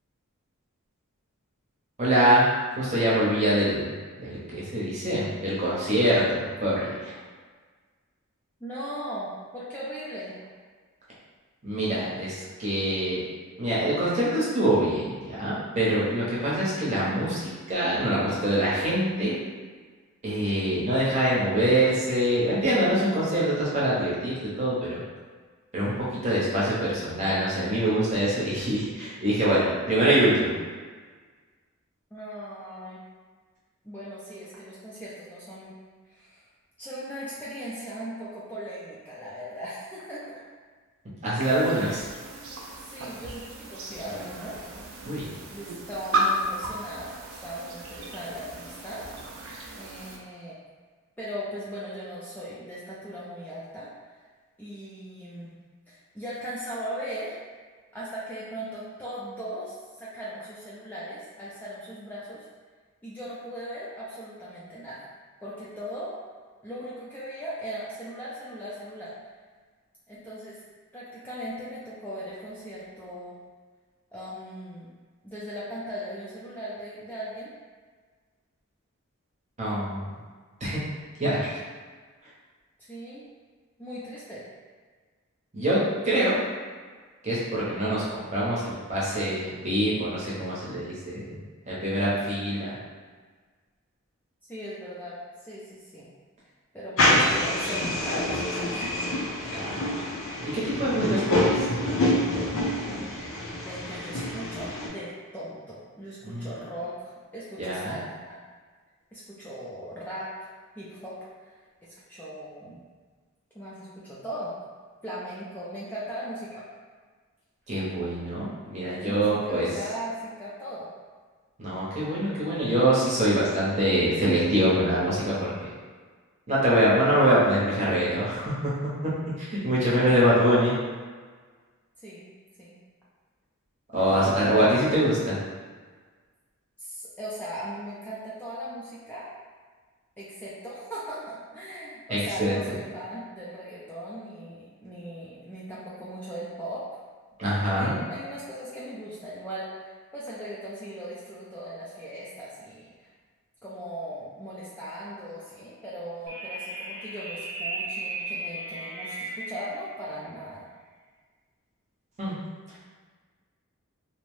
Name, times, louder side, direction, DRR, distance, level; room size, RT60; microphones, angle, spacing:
voice 1, 2.0-2.4 2.8-3.9 4.2-7.2 11.6-13.2 13.6-19.4 20.2-25.0 25.7-30.5 41.2-41.9 45.0-45.3 79.6-80.1 80.6-80.8 81.2-81.6 85.5-85.8 86.0-86.4 87.2-91.4 91.7-92.8 99.5-99.9 100.4-101.7 106.2-106.6 107.6-108.0 117.7-119.6 121.6-125.7 126.5-128.7 129.4-130.8 133.9-135.4 142.1-142.5 147.4-147.9 162.2-162.3 162.7-162.8, right 1 dB, 35° right, -7 dB, 0.7 m, -24 dB
voice 2, 8.6-10.3 32.1-33.0 33.8-35.7 36.1-36.4 36.8-40.4 41.6-41.8 42.9-44.6 45.5-49.1 49.7-50.6 51.2-54.2 54.6-55.5 55.9-57.3 57.9-62.4 63.0-65.0 65.4-66.2 66.6-69.2 70.1-70.6 70.9-73.4 74.1-74.9 75.2-77.5 82.9-83.2 83.8-84.4 94.5-96.1 96.7-98.8 103.6-108.4 109.1-110.5 110.8-111.2 111.4-111.5 112.1-112.8 113.5-114.5 115.0-116.6 119.0-120.9 129.8-130.1 132.0-132.3 132.6-132.8 134.0-134.3 136.8-139.3 140.2-147.0 147.7-153.1 153.6-160.6, equal, 10° left, -9 dB, 0.4 m, -38 dB
sound 1, 41.4-50.2, right 1 dB, 65° right, 0.4 m, -34 dB
sound 2, 97.0-104.9, left 1 dB, 65° left, 0.5 m, -26 dB
sound 3, 156.3-159.8, right 2 dB, 85° right, 0.9 m, -35 dB
2.7 x 2.0 x 3.0 m, 1.5 s
head